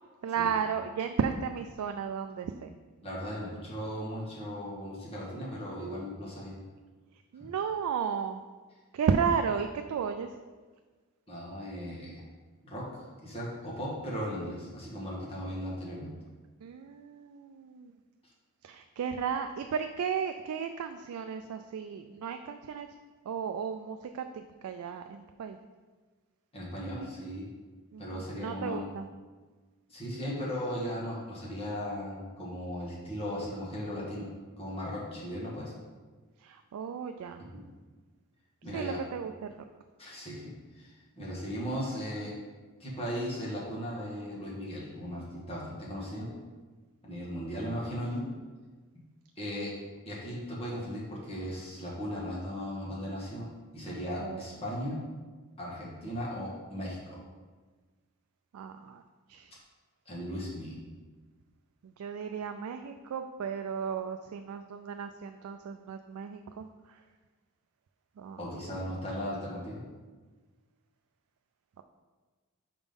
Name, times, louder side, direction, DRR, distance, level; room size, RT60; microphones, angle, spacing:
voice 1, 0.2-2.7 7.3-8.4 8.9-10.3 16.6-17.9 18.6-22.9 23.3-25.6 27.9-29.1 36.4-37.4 38.7-39.3 54.2-54.4 58.5-59.0 59.3-59.5 61.8-66.7 68.2-68.4, right 6 dB, 80° right, 7 dB, 0.3 m, -34 dB
voice 2, 3.0-6.6 11.3-12.2 12.6-16.1 26.5-27.5 28.0-28.8 29.9-34.3 34.6-35.8 37.4-37.6 38.6-39.0 40.0-42.3 42.8-46.3 47.0-48.2 49.4-49.7 50.0-53.5 53.7-55.0 55.6-57.2 60.0-60.8 68.4-69.8, equal, 30° left, -5 dB, 1.6 m, -37 dB
4.9 x 3.7 x 5.2 m, 1.4 s
head